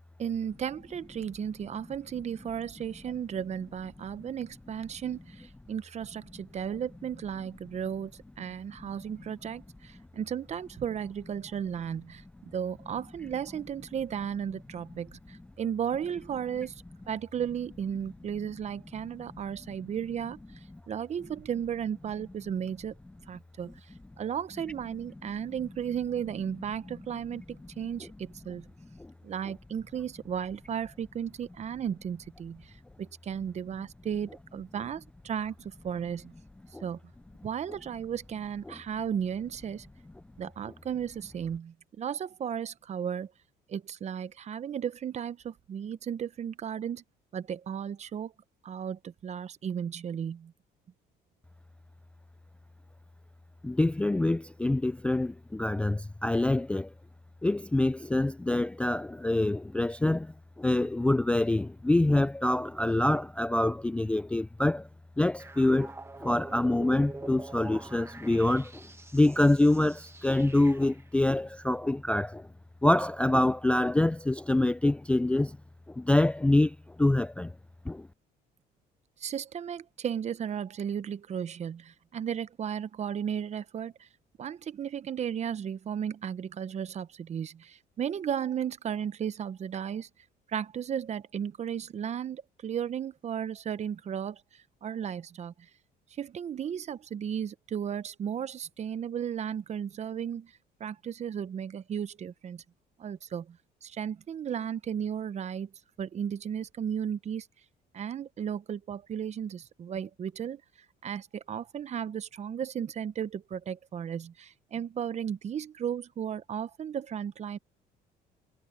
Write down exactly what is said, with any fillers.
In temperate regions, you often see deforestation driven by urban expansion, infrastructure development like roads and housing projects, and sometimes for agricultural land, though often less intensely than in the tropics. In boreal forests, particularly in places like Canada or Siberia, logging for timber and pulp is a major factor, alongside mining and increasingly the impact of climatic change itself like increased wildfire frequency and intensity, which can devastate vast tracts of forest. So, while the drivers can have nuances, the outcome is the same. Loss of forest cover, it's like having a different types of weeds in different gardens, but they all choke out the flowers eventually. Different weeds in different gardens. I like that. It makes sense that the uh, pressure uh, would vary. We have talked a lot about the negative, but let's pivot for a moment to solutions beyond the consumers can do with their shopping carts. What's about larger systematic changes that need to happen? Systemic changes are absolutely crucial and they require a coordinated effort. One significant area is reforming agricultural subsidies. Many governments currently subsidize practices that encourage land clearing for certain crops or livestock. Shifting these subsidies towards more sustainable land conserving practices would make a huge difference. Also, strengthening land tenure rights for indigenous communities and local populations is vi- vital as they often have the strongest incentive to protect forests. Empowering these groups who are often the frontline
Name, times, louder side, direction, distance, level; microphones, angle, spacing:
voice 1, 0.2-8.1 8.4-12.2 12.5-20.4 20.9-22.9 23.3-23.9 24.2-28.7 29.2-32.7 33.0-36.3 36.8-37.0 37.4-39.9 40.4-43.3 43.7-47.0 47.3-48.3 48.6-50.5 79.2-84.1 84.4-90.1 90.5-95.7 96.2-100.5 100.8-102.6 103.0-105.7 106.0-107.5 107.9-110.6 111.0-117.6, right 8 dB, 40° right, 0.8 m, -35 dB
voice 2, 53.6-56.9 57.4-64.9 65.2-65.9 66.2-68.8 69.1-72.5 72.8-75.6 75.9-77.5 77.9-78.1, left 1 dB, 5° left, 0.3 m, -26 dB
sound 1, 65.4-71.1, right 3 dB, 15° right, 1.4 m, -45 dB
cardioid pair, 110°, 17 cm